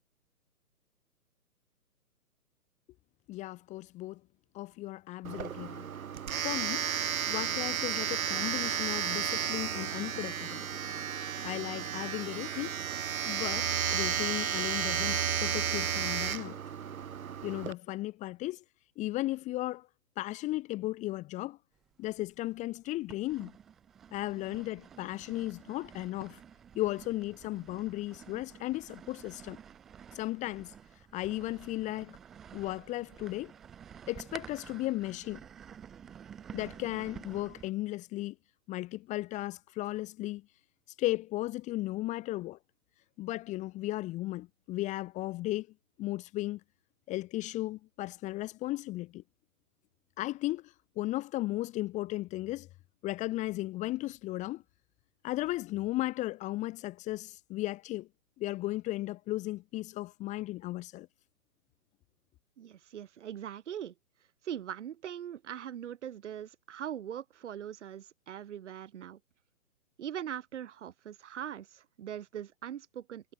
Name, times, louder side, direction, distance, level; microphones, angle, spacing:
voice 1, 3.3-4.2 4.5-5.9 6.4-6.8 7.3-10.7 11.4-12.7 13.3-16.6 17.4-18.6 19.0-19.9 20.2-21.6 22.0-23.5 24.1-26.4 26.7-29.6 30.1-30.7 31.1-32.2 32.5-33.5 34.1-35.4 36.5-38.3 38.7-40.4 41.0-42.6 43.2-45.7 46.0-46.6 47.1-49.2 50.2-52.7 53.0-54.6 55.2-58.1 58.4-61.1, left 17 dB, 15° left, 1.6 m, -35 dB
Domestic sounds home sounds, 5.2-17.7, right 8 dB, 70° right, 1.4 m, -33 dB
sound 1, 21.9-22.5 23.1-37.7, right 8 dB, ahead, 0.4 m, -51 dB
voice 2, 62.6-63.9 64.4-69.2 70.0-73.2, right 10 dB, 50° right, 6.1 m, -41 dB
hypercardioid pair, 145°, 44 cm